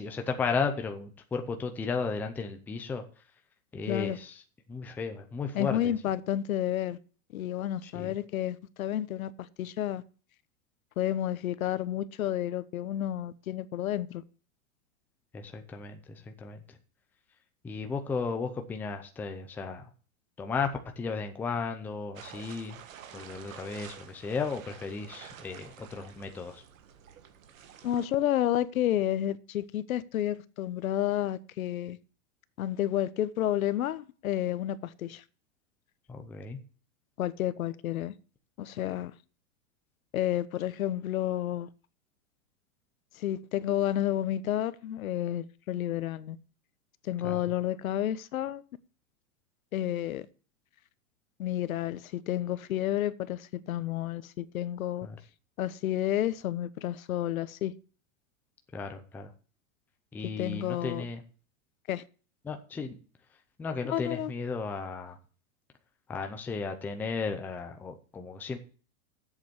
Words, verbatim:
O sea, está parada, pero tu cuerpo todo tirado adelante en el piso. Claro. Es, es muy feo, es muy Es muy fuerte encima. impactante de ver. Y bueno, Sí, saber que justamente una pastilla puede modificar mucho de lo que uno tiene por dentro. exactamente, exactamente. ¿Y vos, qué- vos qué opinás? Te- O sea, ¿tomás pastillas de vez en cuando, así, por el dolor de cabeza, lo que sea, o preferís eh, otros métodos? No, yo la verdad que desde chiquita estoy acostumbrada a que ante cualquier problema, eh, una pastilla. Ok. Cualquier, cualquiera. O sea, eh, por ejemplo, si tengo ganas de vomitar, eh, Reliberane. Si tengo Claro, dolor de cabeza, eh, Migral. Si tengo fiebre, paracetamol. Si tengo claro, acidez, omeprazol, así. claro, claro. Si Y no tengo... tenés, ¿Qué? no, sí, no, que no No, no, tenés no. miedo a, a no sé, a tener, a- o como siempre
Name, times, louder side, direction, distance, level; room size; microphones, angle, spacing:
voice 1, 0.0-3.0 3.7-4.4 4.7-5.9 7.8-8.2 15.3-16.8 17.6-19.9 20.4-20.7 21.0-22.8 23.1-26.6 36.1-36.6 47.2-47.4 55.0-55.2 58.7-59.3 60.1-61.2 62.4-63.0 63.6-65.2 66.1-68.6, left 4 dB, 5° left, 0.5 m, -34 dB
voice 2, 3.9-4.2 5.5-7.0 7.3-10.0 11.0-14.2 27.8-32.0 32.6-35.2 37.2-38.1 38.6-39.1 40.1-41.7 43.1-46.4 47.0-48.6 49.7-50.2 51.4-55.1 55.6-57.7 60.4-61.0 61.9-62.0 63.9-64.3, left 12 dB, 80° left, 1.1 m, -30 dB
Swimming in a natural pool in the woods, 22.2-28.1, right 9 dB, 70° right, 1.9 m, -49 dB
7.9 x 7.3 x 7.9 m
supercardioid pair, 160°, 41 cm